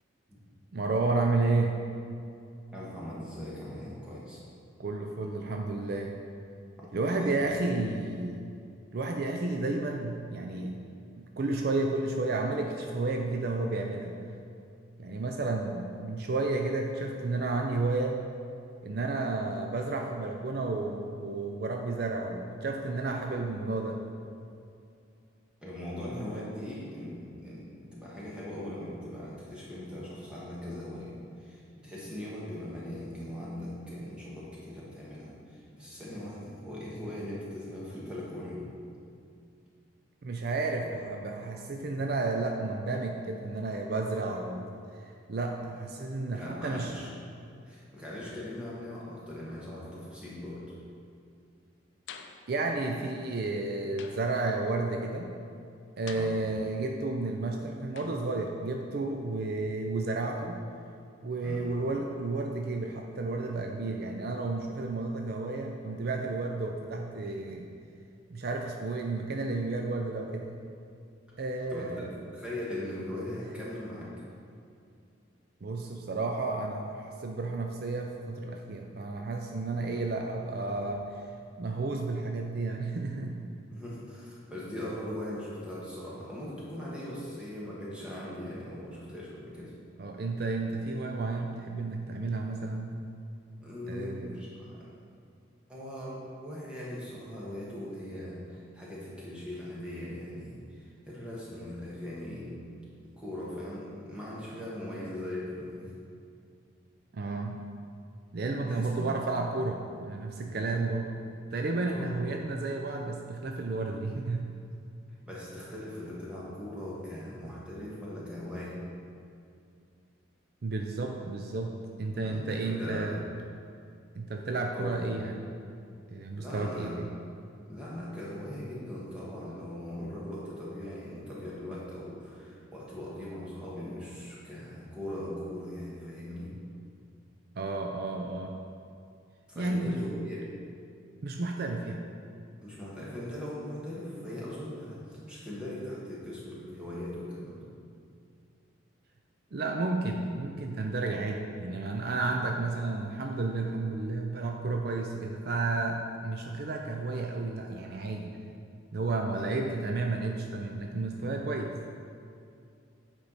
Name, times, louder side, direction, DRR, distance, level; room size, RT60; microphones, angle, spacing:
voice 1, 0.7-1.9 4.8-6.2 6.9-8.4 8.9-10.8 11.2-14.1 15.0-18.2 18.8-24.0 40.2-44.7 45.0-46.9 52.5-55.3 56.0-60.6 61.2-67.7 68.3-70.6 71.4-72.1 75.6-81.2 81.6-83.5 90.0-93.0 93.9-94.4 107.1-107.7 108.3-111.3 111.5-114.5 120.6-123.2 124.2-125.4 126.1-127.1 137.6-138.6 139.6-140.0 141.2-142.1 149.5-158.4 158.9-161.8, right 3 dB, 55° right, 2 dB, 0.4 m, -32 dB
voice 2, 2.7-4.4 6.8-7.4 25.6-31.2 31.4-38.6 46.3-47.1 47.6-50.6 56.1-56.4 61.4-61.7 71.7-74.1 83.7-89.7 93.6-94.9 95.7-102.6 103.2-105.9 108.6-109.2 111.9-112.1 115.3-118.8 122.2-123.2 124.7-125.1 126.4-127.0 127.7-136.5 139.5-140.4 142.6-145.0 145.2-147.7 159.3-159.6, left 1 dB, 5° right, -7 dB, 1.4 m, -40 dB
sound 1, 52.1-52.5 54.0-54.4 56.1-56.8 57.9-58.3, left 6 dB, 75° left, 0.5 m, -47 dB
8.4 x 4.7 x 4.1 m, 2.4 s
head